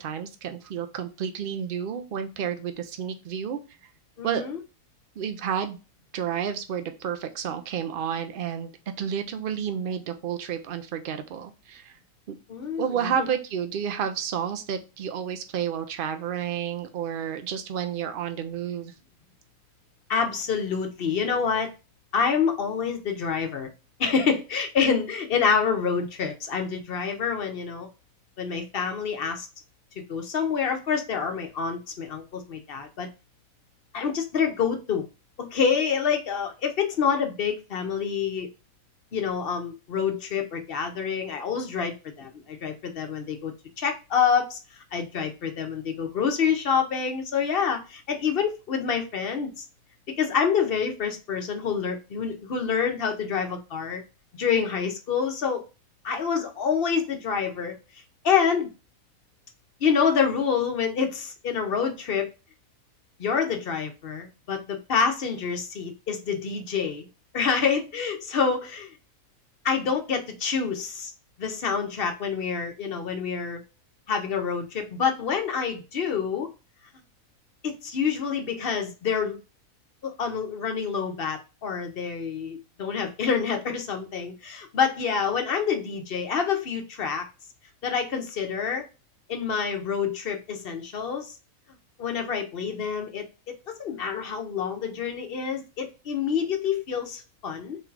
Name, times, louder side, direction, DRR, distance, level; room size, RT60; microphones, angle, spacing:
voice 1, 0.0-3.6 4.2-4.4 5.2-5.8 6.1-8.7 9.0-12.0 12.3-12.4 12.8-18.9, right 8 dB, 90° right, 8 dB, 0.4 m, -30 dB
voice 2, 4.2-4.6 12.5-13.3 20.1-21.7 22.1-23.7 24.0-27.9 28.4-29.5 30.1-33.1 33.9-35.0 35.4-38.5 39.1-44.6 44.9-49.6 50.2-54.0 54.3-55.6 56.0-57.7 58.2-58.7 59.8-62.3 63.2-67.1 67.3-68.9 69.6-71.1 71.4-73.6 74.1-76.5 77.6-79.4 80.0-87.2 87.8-88.8 89.3-91.3 92.0-93.2 93.7-97.8, left 6 dB, 50° left, 5 dB, 0.8 m, -27 dB
3.7 x 3.1 x 4.5 m, 0.30 s
omnidirectional pair, 1.5 m